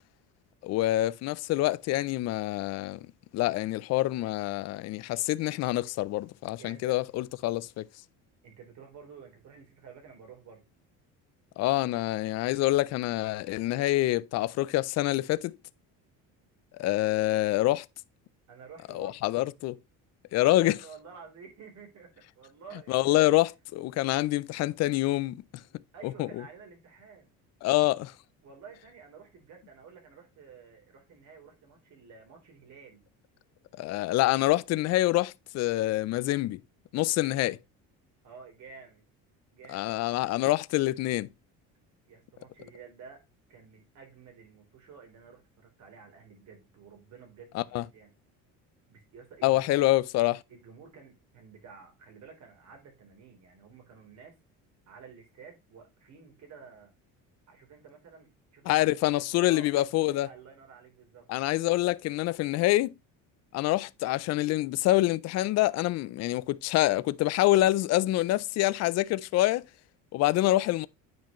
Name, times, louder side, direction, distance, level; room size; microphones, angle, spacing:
voice 1, 0.6-3.0 3.3-7.9 11.6-15.6 16.7-17.9 18.9-19.8 20.3-20.8 22.9-25.4 26.0-26.3 27.6-28.1 33.8-36.6 36.9-37.6 39.7-41.3 47.5-47.8 49.4-50.4 58.7-60.3 61.3-62.9 63.5-69.7 70.1-70.9, left 16 dB, 50° left, 0.4 m, -26 dB
voice 2, 6.6-7.0 8.4-10.6 18.5-19.3 20.4-22.1 22.4-22.9 25.9-27.3 28.4-33.0 38.2-39.0 39.5-40.0 42.1-43.2 43.5-48.1 48.9-49.7 50.5-54.3 54.9-56.9 57.5-61.3, right 6 dB, 55° right, 3.5 m, -51 dB
9.1 x 4.9 x 3.0 m
cardioid pair, 130°, 34 cm